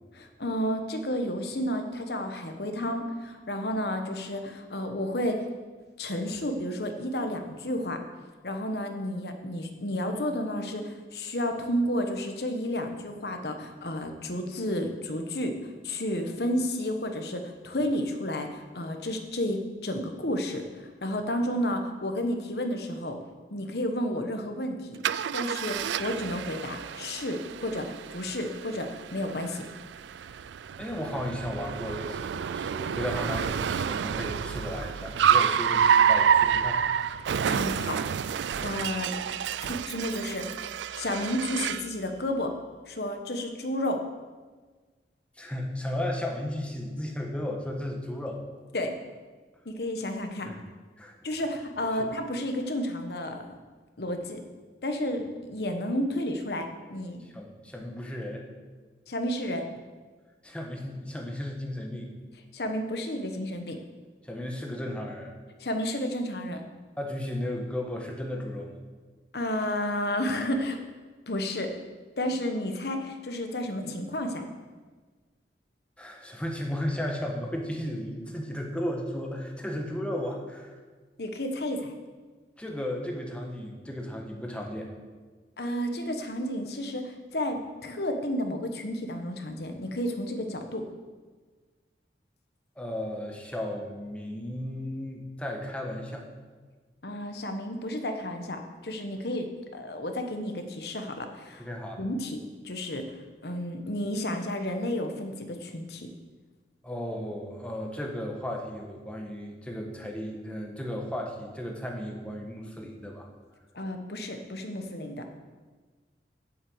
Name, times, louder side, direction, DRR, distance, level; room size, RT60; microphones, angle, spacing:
voice 1, 0.1-5.5 6.0-8.0 8.4-23.2 23.5-25.0 25.3-29.7 37.5-38.1 38.6-39.2 39.7-40.6 40.9-42.5 42.9-44.0 48.7-49.0 49.6-50.5 51.2-53.4 54.0-54.4 54.8-57.3 59.1-59.7 62.5-63.8 65.6-66.6 69.3-70.8 71.3-71.8 72.2-74.4 81.2-81.9 85.6-90.9 97.0-101.7 102.0-106.1 113.7-115.3, left 1 dB, 65° left, 5 dB, 1.2 m, -31 dB
Car, 25.0-41.9, right 8 dB, 90° right, 0.4 m, -28 dB
voice 2, 30.8-36.8 45.4-48.4 50.4-50.6 51.0-51.1 52.0-52.1 57.2-58.5 60.4-62.1 64.2-65.3 67.0-68.8 76.0-80.8 82.6-84.9 92.8-96.3 101.6-102.0 106.8-113.3, left 1 dB, 5° left, 1 dB, 1.3 m, -34 dB
7.8 x 7.8 x 7.9 m, 1.4 s
head